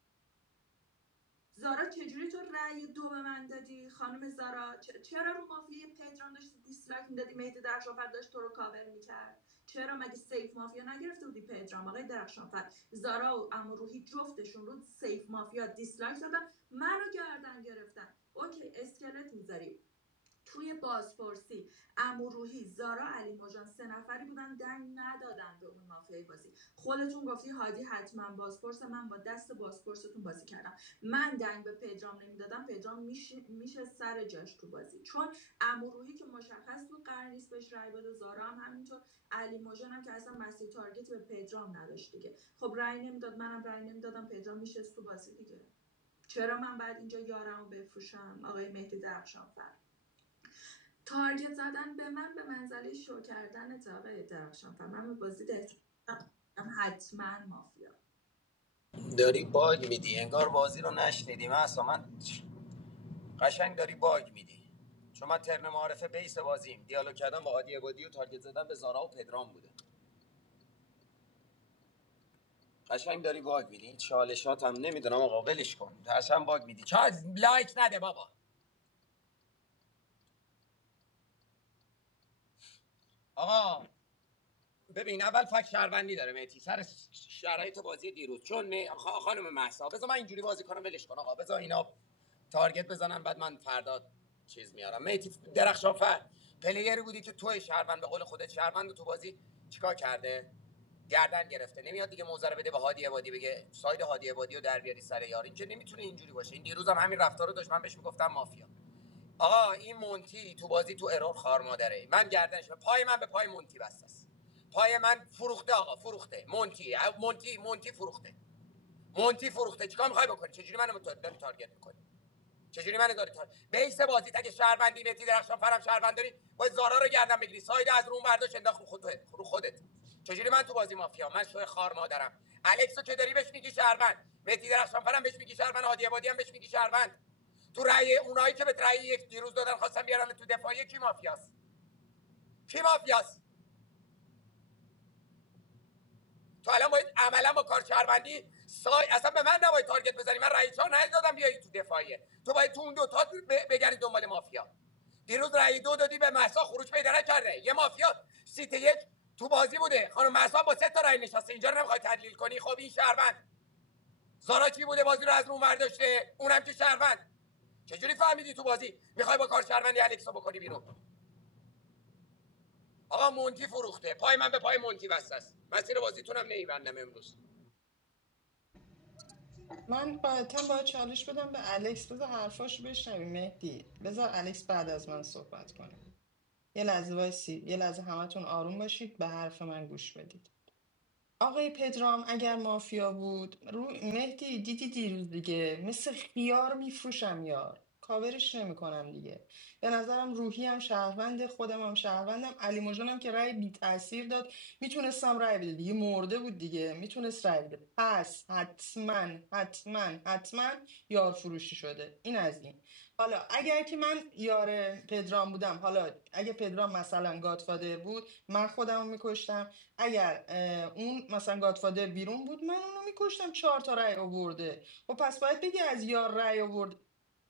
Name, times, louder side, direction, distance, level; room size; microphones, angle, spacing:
voice 1, 1.5-9.3 9.7-16.4 16.7-18.1 18.3-19.7 20.5-39.0 39.3-45.7 46.3-49.7 50.4-55.6 56.1-56.2 56.6-57.9, right 3 dB, 75° right, 5.2 m, -42 dB
voice 2, 58.9-64.4 65.2-68.3 68.6-69.5 72.9-78.3 83.4-83.9 85.0-91.8 92.5-94.0 94.6-96.2 96.6-99.3 99.8-100.4 101.1-108.5 109.4-113.9 114.7-118.1 119.1-121.5 122.7-123.5 123.7-126.3 126.6-129.7 130.3-132.3 132.6-134.1 134.5-137.1 137.8-141.4 142.7-143.2 146.6-148.4 148.7-152.2 152.5-154.6 155.3-158.1 158.5-159.0 159.4-163.3 164.5-167.2 167.9-168.9 169.2-170.8 173.1-175.4 175.7-177.3, left 5 dB, 30° left, 0.6 m, -30 dB
voice 3, 178.7-186.1, left 1 dB, 5° left, 5.5 m, -54 dB
voice 4, 179.9-180.8 181.1-185.9 186.7-190.3 191.4-197.7 198.1-226.9, right 3 dB, 45° right, 1.1 m, -34 dB
16.5 x 7.5 x 2.9 m
head